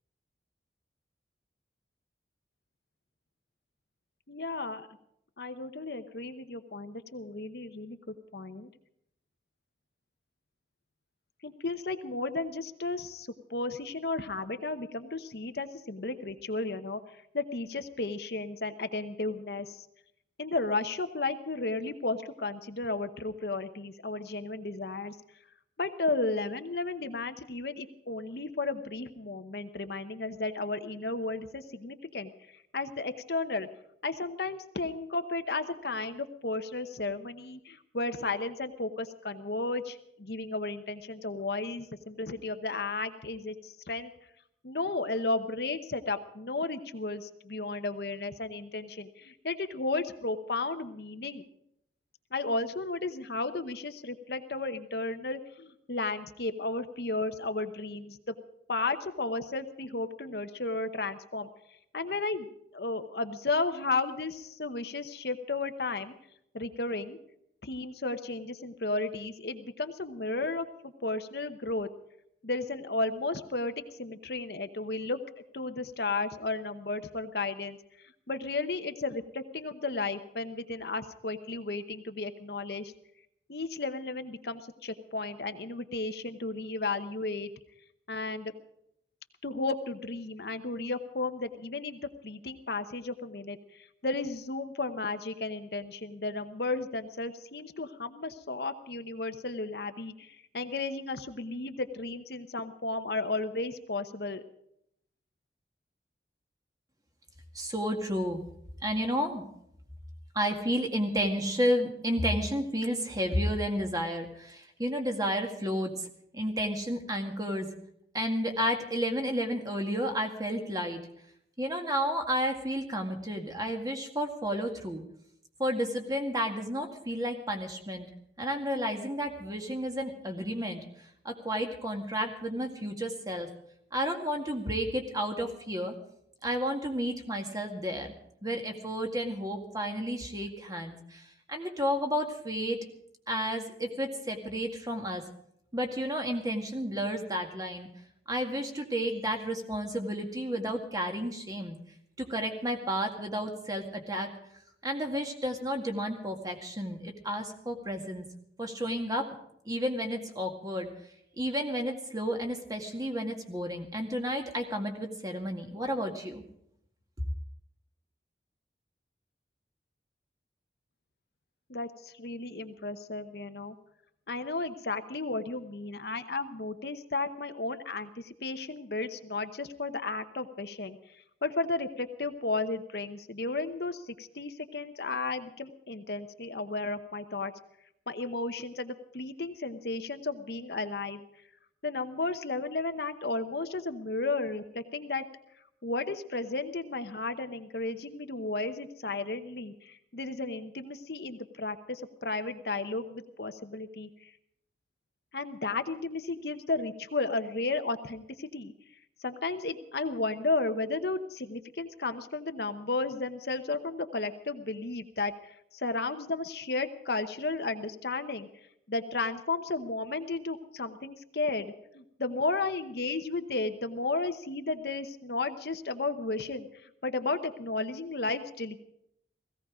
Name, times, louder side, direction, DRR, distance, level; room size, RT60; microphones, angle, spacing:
voice 1, 4.3-4.9 5.4-8.7 11.4-17.0 17.3-19.9 20.4-25.1 25.8-32.3 32.7-33.7 34.0-44.1 44.6-51.4 52.3-58.3 58.7-61.5 61.9-66.1 66.5-67.2 67.6-70.7 71.0-71.9 72.4-75.2 75.5-77.8 78.3-82.9 83.5-87.5 88.1-88.5 89.4-104.4 171.7-173.7 174.3-181.0 181.4-187.5 188.1-191.2 191.8-195.3 195.8-204.3 205.3-208.7 209.2-218.5 218.9-226.7 227.0-228.8, left 3 dB, 65° left, 9 dB, 0.9 m, -33 dB
voice 2, 107.5-108.4 108.8-109.5 110.3-116.1 116.3-117.7 118.1-121.0 121.6-125.0 125.6-128.1 128.4-130.9 131.2-133.5 133.9-135.9 136.4-138.1 138.4-142.8 143.3-145.2 145.7-147.9 148.3-151.8 152.2-154.3 154.8-158.3 158.6-159.3 159.7-160.9 161.4-166.4, equal, 20° right, 4 dB, 2.0 m, -32 dB
17.0 x 16.0 x 5.0 m, 0.74 s
head